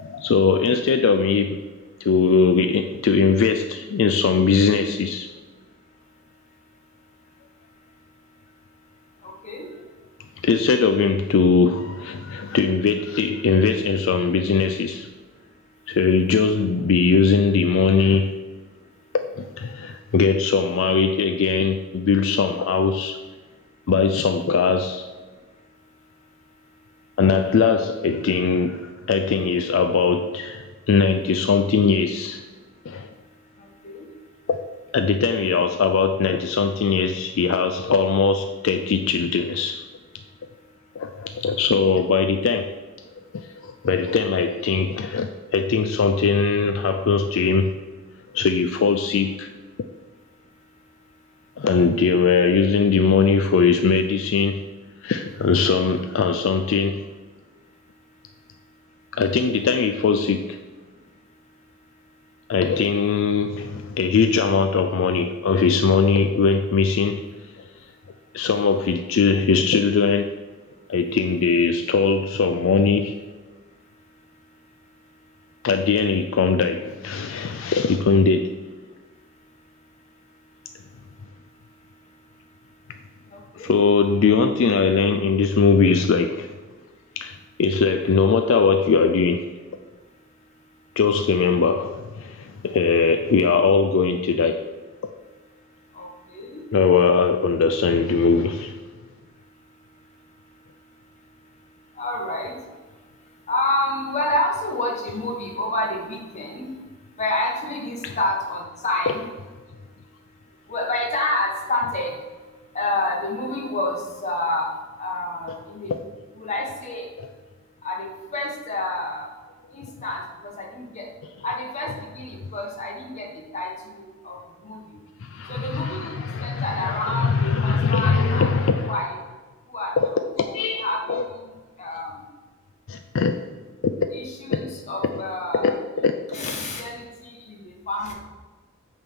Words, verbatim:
So instead of me to to invest in some businesses, instead of him to to invest invest in some businesses, so you just be using the money, get some married again, build some house, buy some cars, and at last I think I think it's about ninety something years. At the time he was about ninety something years, he has almost thirty children. So by the time by the time I think I think something happens to him, so he falls sick, and they were using the money for his medicine and some and something. I think the time he falls sick, I think a huge amount of money of his money went missing. Some of his, chil- his children, I think they stole some money. At the end, he come died. He come dead. So the one thing I learned in this movie is like, it's like no matter what you are doing, just remember, uh, we are all going to die. That's what I understand the movie. All right. Um, well, I also watched a movie over the weekend, but I actually didn't start on time. Well, by the time I started, uh, the movie was uh, uh, in the, would I say, at the first uh, instance, because I didn't get, at the first beginning, because I didn't get the title of the movie. So the movie centered around a husband and a wife who are having um, issues of uh, infidelity in the family.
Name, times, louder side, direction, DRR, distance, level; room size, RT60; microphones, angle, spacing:
voice 1, 0.0-1.6 2.0-5.3 10.4-15.1 15.9-18.3 19.4-23.2 23.9-25.1 27.2-32.4 32.9-33.1 34.5-34.6 34.9-39.8 41.0-42.7 43.3-47.7 48.3-49.5 51.6-54.6 55.0-57.0 59.1-60.6 62.5-67.3 67.6-67.9 68.3-70.3 70.9-73.2 75.6-78.5 83.6-86.5 87.2-89.4 91.0-94.7 96.7-98.8 108.0-108.2 125.2-128.9 130.0-130.1 130.4-131.2 132.9-133.4 133.8-134.1 134.5-134.6 135.6-136.1, left 5 dB, 65° left, 7 dB, 0.4 m, -20 dB
voice 2, 9.2-9.7 33.8-34.1 52.0-52.1 83.3-83.7 95.9-96.6 102.0-102.5 103.5-106.7 107.2-109.2 110.7-112.1 112.7-114.7 115.0-115.9 116.4-117.1 117.8-119.3 119.7-121.0 121.4-123.3 123.5-124.3 124.6-124.8 125.5-126.1 126.4-128.5 128.9-129.1 129.7-129.9 130.4-131.4 131.8-132.1 134.1-135.7 136.3-138.1, left 2 dB, 35° left, 0 dB, 1.4 m, -28 dB
8.7 x 3.7 x 6.0 m, 1.3 s
head